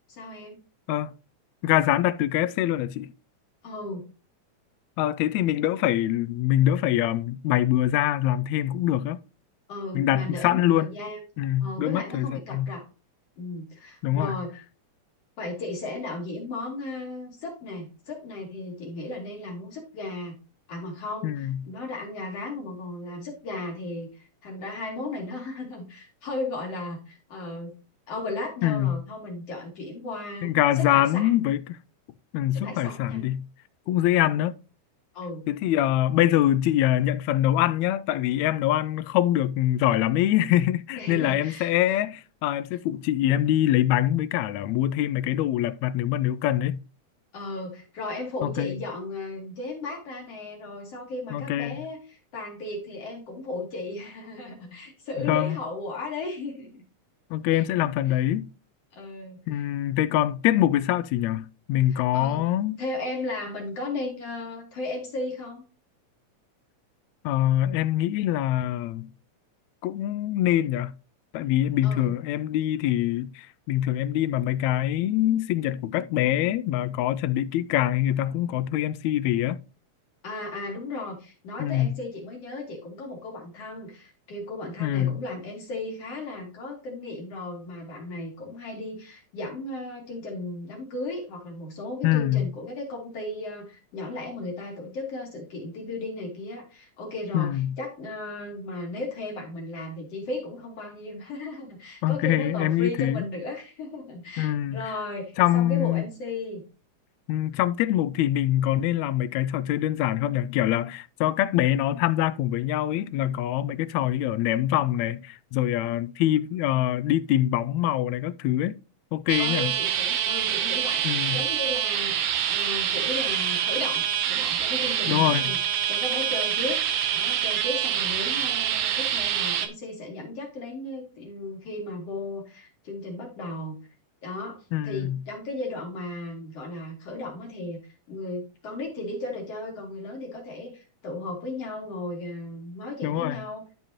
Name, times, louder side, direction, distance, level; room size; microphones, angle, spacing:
voice 1, 0.1-0.6 3.6-4.0 9.7-11.2 11.6-12.9 13.4-14.5 15.4-20.4 20.7-27.7 28.1-31.3 32.5-33.2 33.9-34.1 35.1-35.5 41.0-42.0 47.3-56.7 57.5-58.2 58.9-59.7 61.9-62.4 62.8-65.7 71.8-72.1 80.2-106.6 119.4-125.6 125.9-126.8 127.1-133.8 134.2-137.8 138.1-143.6, left 2 dB, 50° left, 3.7 m, -35 dB
voice 2, 1.6-3.1 5.0-9.2 9.9-10.9 11.4-12.7 14.0-14.4 21.2-21.6 28.6-29.0 30.4-31.8 32.3-33.4 33.9-34.5 35.5-46.8 48.4-48.7 51.3-51.8 55.2-55.6 57.3-58.5 59.5-62.8 67.2-69.1 69.8-70.9 71.3-79.6 81.6-81.9 84.8-85.2 92.0-92.5 97.3-97.7 102.0-103.2 104.4-104.8 105.4-106.1 107.3-118.8 119.1-119.7 121.0-121.4 125.1-125.4 134.7-135.2 143.0-143.4, left 13 dB, 80° left, 1.7 m, -24 dB
sound 1, 119.3-129.7, right 9 dB, 70° right, 1.4 m, -26 dB
13.5 x 4.8 x 2.9 m
omnidirectional pair, 3.5 m